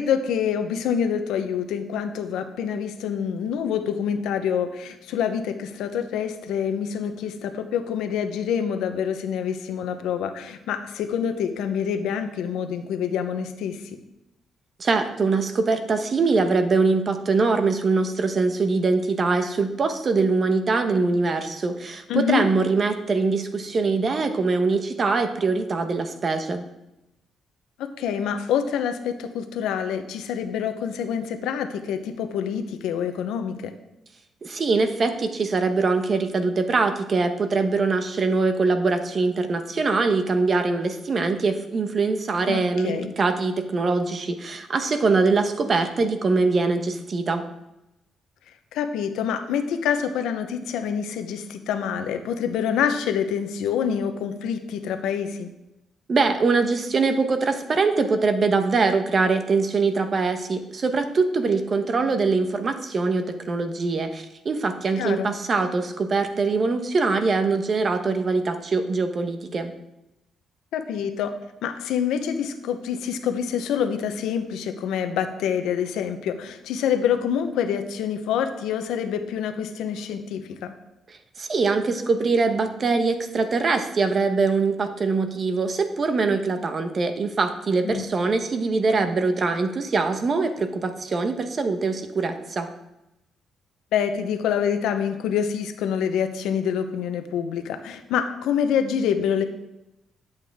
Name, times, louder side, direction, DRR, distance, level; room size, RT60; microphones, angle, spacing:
voice 1, 0.0-14.0 22.1-22.4 27.8-33.7 42.5-43.1 48.7-55.5 65.0-65.3 70.7-71.3 71.6-80.7 87.8-88.0 93.9-99.4, left 8 dB, 85° left, 8 dB, 0.8 m, -26 dB
voice 2, 14.8-26.6 34.4-47.4 56.1-69.7 81.4-92.7, right 4 dB, 40° right, 8 dB, 1.1 m, -23 dB
11.0 x 8.1 x 3.6 m, 0.91 s
cardioid pair, 90°, 0 cm